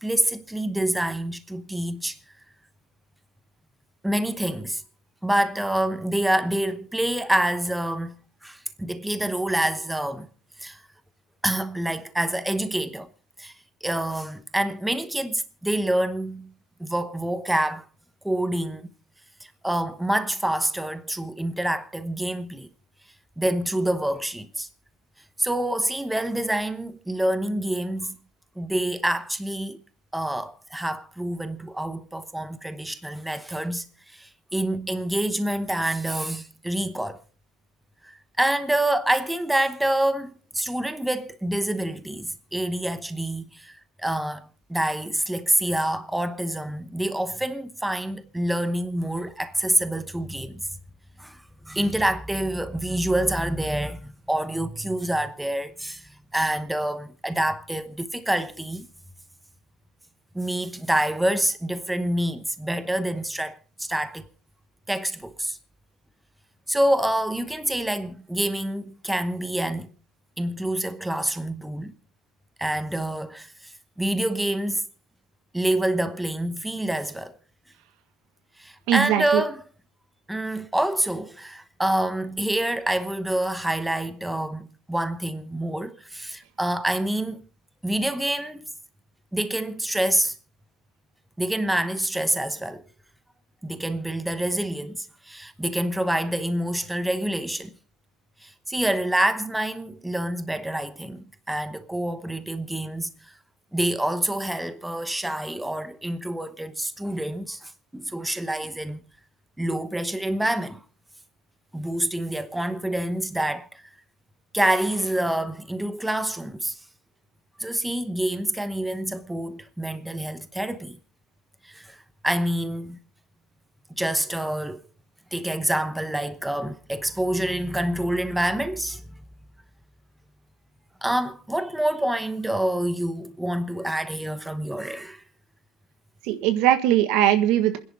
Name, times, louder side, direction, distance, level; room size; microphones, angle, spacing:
voice 1, 0.0-2.2 4.0-4.8 5.2-8.1 8.4-10.3 10.6-10.8 11.4-13.1 13.4-13.5 13.8-16.5 16.8-17.8 18.2-18.9 19.6-22.7 23.4-24.7 25.4-28.2 28.6-29.8 30.1-37.2 38.0-50.6 51.2-58.9 60.3-64.3 64.9-65.6 66.7-69.9 70.4-71.9 72.6-74.8 75.5-77.4 78.6-79.6 80.3-87.4 87.8-88.6 89.3-90.3 91.4-92.8 93.6-97.7 98.4-103.3 103.7-109.0 109.6-110.8 111.7-113.9 114.5-116.8 117.6-121.0 121.6-123.0 124.0-124.8 125.3-129.0 131.0-135.2, right 1 dB, 5° right, 0.9 m, -27 dB
voice 2, 78.9-79.4 136.3-137.8, right 12 dB, 80° right, 1.6 m, -20 dB
28.0 x 10.5 x 3.6 m
cardioid pair, 135°, 0 cm